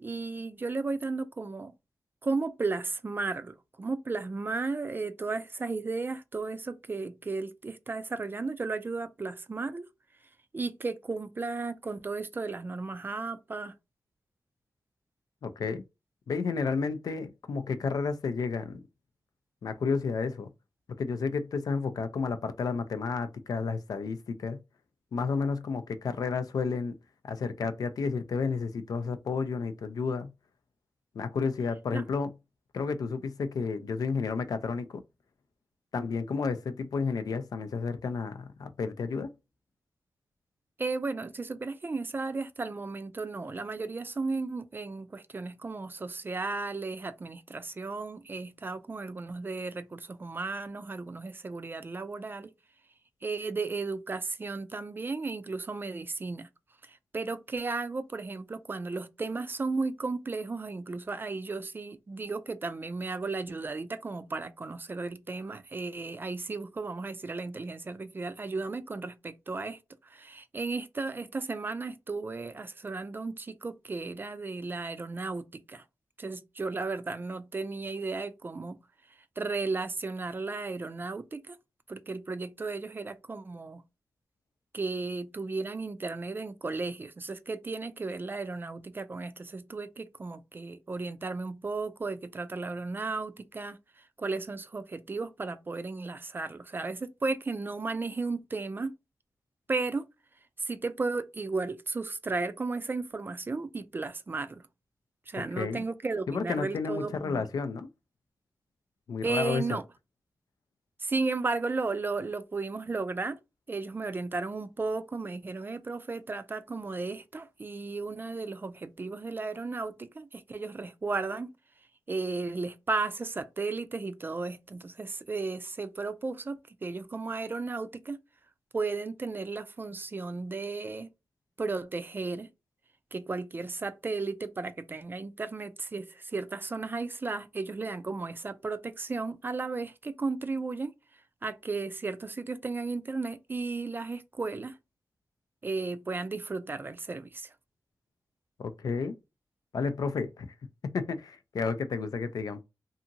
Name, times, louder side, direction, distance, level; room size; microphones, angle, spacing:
voice 1, 0.0-1.7 2.2-9.9 10.5-13.7 31.9-32.0 40.8-52.5 53.2-56.5 56.8-75.8 76.2-78.8 79.4-81.6 81.9-83.8 84.7-98.9 99.7-100.1 100.6-104.6 105.3-107.5 109.2-109.8 111.0-113.4 113.7-121.5 122.1-128.2 128.7-131.1 131.6-132.5 133.1-144.8 145.6-147.5, right 3 dB, 35° right, 0.4 m, -34 dB
voice 2, 15.4-15.8 16.3-18.8 19.6-20.5 21.0-24.6 25.1-26.9 27.2-30.3 31.1-32.3 32.7-35.0 35.9-39.3 105.6-105.8 106.3-107.9 109.1-109.6 148.6-149.1 149.7-150.5 150.8-152.6, left 5 dB, 75° left, 0.4 m, -31 dB
2.8 x 2.6 x 2.5 m
cardioid pair, 80°, 6 cm